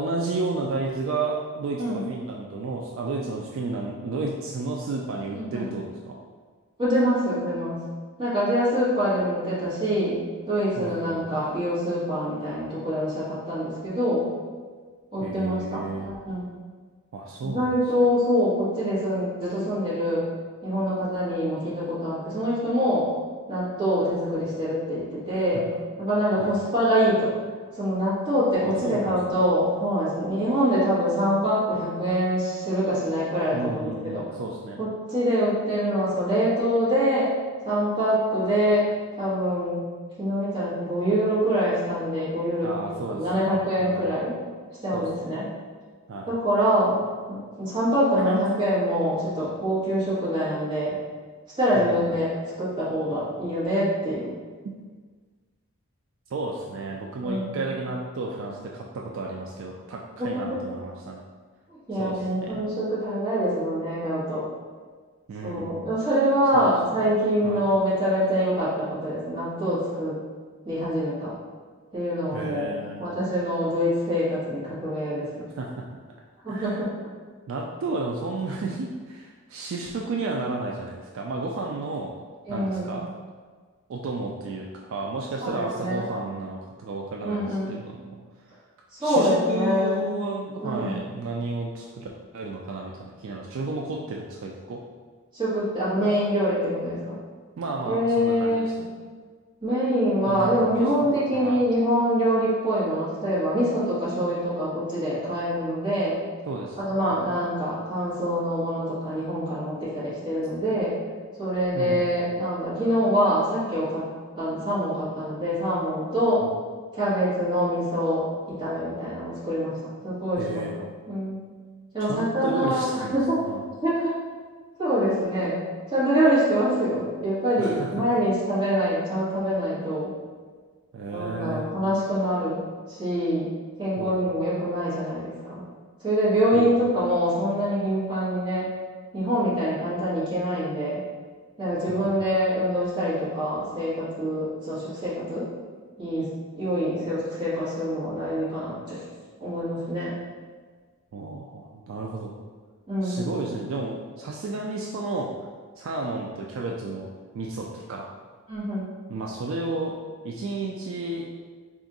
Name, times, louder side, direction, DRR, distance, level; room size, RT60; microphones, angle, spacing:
voice 1, 0.0-6.2 10.8-11.4 15.2-16.1 17.1-17.7 25.5-25.6 26.4-26.5 28.6-29.2 33.5-34.8 42.6-44.0 44.9-45.4 46.1-46.3 48.2-48.4 51.7-52.1 56.3-61.2 61.9-62.6 65.3-65.9 66.5-67.0 67.4-67.7 72.3-73.0 75.5-75.9 76.5-76.8 77.5-82.1 82.5-83.0 83.9-87.9 89.0-92.1 92.3-94.8 97.6-99.1 100.2-101.6 106.5-107.3 111.7-112.0 116.4-116.6 120.4-120.7 122.0-123.1 123.5-123.6 127.6-127.9 130.9-131.7 134.0-134.2 136.5-136.7 141.9-142.1 151.1-152.3 153.0-155.3 155.8-157.1 157.3-158.1 159.1-159.9 160.2-161.2, right 3 dB, 60° right, -1 dB, 0.3 m, -32 dB
voice 2, 5.3-5.7 6.8-7.8 8.2-10.2 10.5-14.2 15.1-16.5 17.4-20.2 20.6-23.1 23.5-25.6 26.0-27.3 27.7-34.2 34.8-37.3 37.6-38.9 39.2-39.9 40.2-42.7 43.1-44.4 44.8-45.5 46.3-50.9 51.6-52.3 52.6-54.3 57.2-57.7 60.2-60.4 61.7-64.4 65.4-70.1 70.6-71.3 71.9-72.7 73.0-75.4 76.4-76.9 82.5-82.9 85.4-86.0 87.2-87.8 89.0-90.0 90.6-91.0 95.3-97.2 97.8-98.7 99.6-106.2 106.8-110.9 111.4-114.0 114.4-116.4 117.0-119.7 120.0-121.4 121.9-122.9 123.1-123.4 123.8-124.1 124.8-125.6 125.9-130.1 131.1-132.6 132.9-133.5 133.8-135.6 136.0-138.7 139.1-141.0 141.6-145.4 146.0-146.3 146.5-149.0 149.4-150.1 152.9-153.3 158.5-158.8, equal, 20° right, -11 dB, 1.5 m, -25 dB
3.5 x 2.5 x 3.9 m, 1.5 s
head